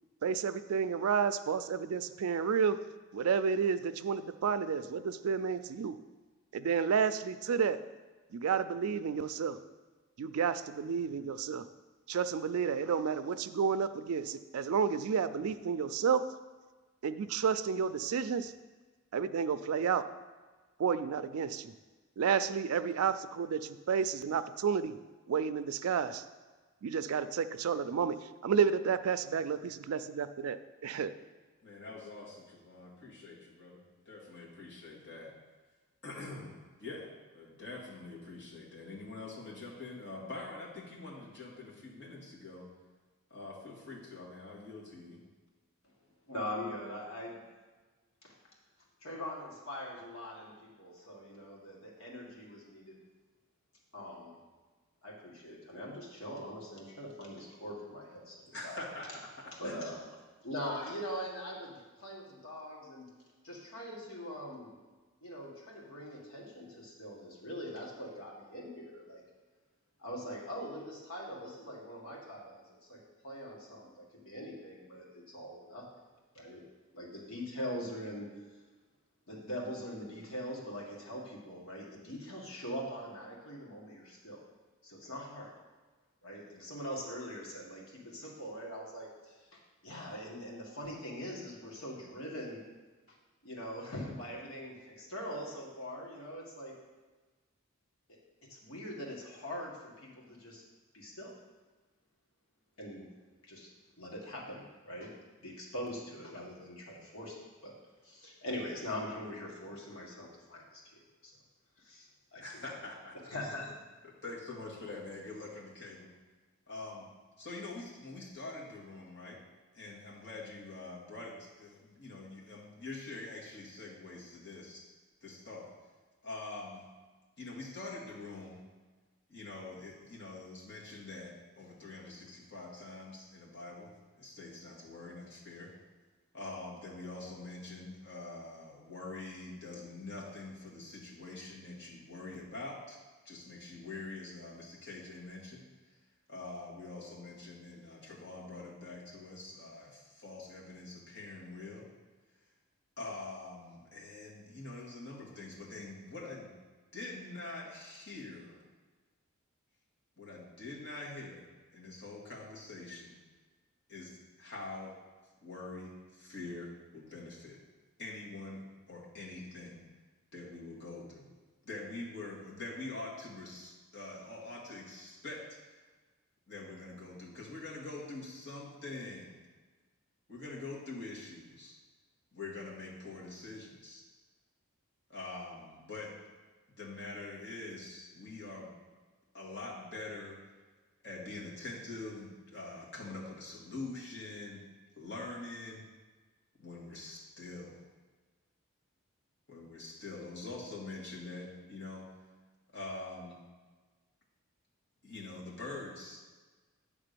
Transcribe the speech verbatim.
Face everything and rise, false evidence appearing real, whatever it is that you want to define it as, what does fear mean to you? And then lastly to that, you got to believe in yourself. You got to believe in yourself. Trust and believe that. It don't matter what you're going up against. As long as you have belief in yourself and you trust in your decisions, everything will play out for you, not against you. Lastly, every obstacle that you face is an opportunity waiting in disguise. You just got to take control of the moment. I'm going to leave it at that. Pass it back. Love, peace, and blessings after that. Man, that was awesome, Javon. I appreciate you, bro. Definitely appreciate that. Yeah, definitely appreciate that. Anyone else want to jump in? Uh, Byron, I think you wanted to jump in a few minutes ago. Uh, feel free to. I mean, I'll yield to you. No, I'm good. I, I Trayvon inspires a lot in people, so you know the, the energy was needed. Um, I appreciate it. I mean, I'm just chilling, honestly. I'm trying to find this cord for my headset. But uh, no, you know, and I've been playing with the dogs and just trying to, um, you know, trying to bring attention to stillness. Really, that's what got me in here. Like, I was like, oh, look at this title. This is like one of my titles. It's like a play on something that could be anything, but it's all or nothing, right? Like the details are in. The devils are in the details, but like I tell people, right, the details show up automatically the moment you're still. So it's not hard, right? Someone else earlier said, like, keep it simple, right? I was like, yeah, and, and the funny thing is, is we're so driven, you know, by everything external so far, you know, it's like, it, it's weird that it's hard for people to just be still and just let it happen, right? Be exposed to it rather than try to force it. But anyways, now I'm over here forcing myself to find this key, so I see that. Thanks so much for that, man. Good luck on the cake. Um, so, you know, we, when we started the room, right, and I'm glad you uh, brought it, you know, you, um, your share actually segues to this, this thought. Um, you know, we started the room, you know, it, you know, it was mentioned that over three hundred sixty-five times in the Bible, it states not to worry, not to fear. Um, then we also mentioned uh, worry does nothing for the situation that you worry about. Just makes you weary, as uh, Mister K J mentioned. Uh, we also mentioned, and uh, Trayvon brought it back to us, uh, false evidence appearing real. Um, and, you know, there was a number of things. But then what I did not hear, what I did not hear in this whole conversation is how worry, fear will benefit anyone or anything that we will go through. That we were, that we ought to, uh, ought to expect that we're going to go through, because we're going to go through something. We're going to go through issues. We're going to make poor decisions. Um, but the matter is, we are a lot better at being attentive, uh, coming up with a solution, learning when we're still. When we're still. It was also mentioned that, you know, um, you know, the birds,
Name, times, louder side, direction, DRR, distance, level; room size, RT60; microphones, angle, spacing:
voice 1, 0.2-2.8 3.1-6.0 6.5-7.8 8.3-9.6 10.2-11.6 12.1-16.2 17.0-18.5 19.1-20.0 20.8-21.7 22.2-25.0 25.3-26.2 26.8-28.2 28.4-30.6 30.8-31.1, right 6 dB, 85° right, 13 dB, 0.4 m, -31 dB
voice 2, 31.6-35.3 36.0-42.7 43.3-45.2 58.5-59.1 59.4-59.8 112.4-113.4 114.0-116.1 116.7-117.1 117.4-119.4 119.7-124.9 125.2-125.7 126.2-126.8 127.4-128.6 129.3-133.9 134.2-135.7 136.3-143.0 143.3-145.7 146.3-151.9 153.0-156.5 156.9-158.6 160.2-161.5 161.7-163.2 163.9-164.9 165.4-167.6 168.0-169.8 170.3-171.3 171.6-175.7 176.5-179.4 180.3-181.8 182.3-184.0 185.1-186.1 186.8-188.7 189.3-190.4 191.0-194.6 195.0-195.9 196.6-197.8 199.5-202.1 202.7-203.4 205.0-206.2, left 2 dB, 55° left, -4 dB, 2.0 m, -45 dB
voice 3, 46.3-47.4 48.2-48.3 49.0-52.9 53.9-54.3 55.0-58.9 59.6-60.0 60.4-63.1 63.4-64.7 65.2-69.2 70.0-75.8 76.3-76.6 76.9-78.3 79.3-84.4 84.8-85.5 86.2-92.6 93.4-96.7 98.1-98.2 98.5-100.6 100.9-101.3 102.8-103.1 103.5-103.7 104.0-105.1 105.4-107.7 108.0-111.3 111.8-112.6 113.3-113.7, equal, 80° left, -3 dB, 1.9 m, -42 dB
8.9 x 3.6 x 6.8 m, 1.3 s
head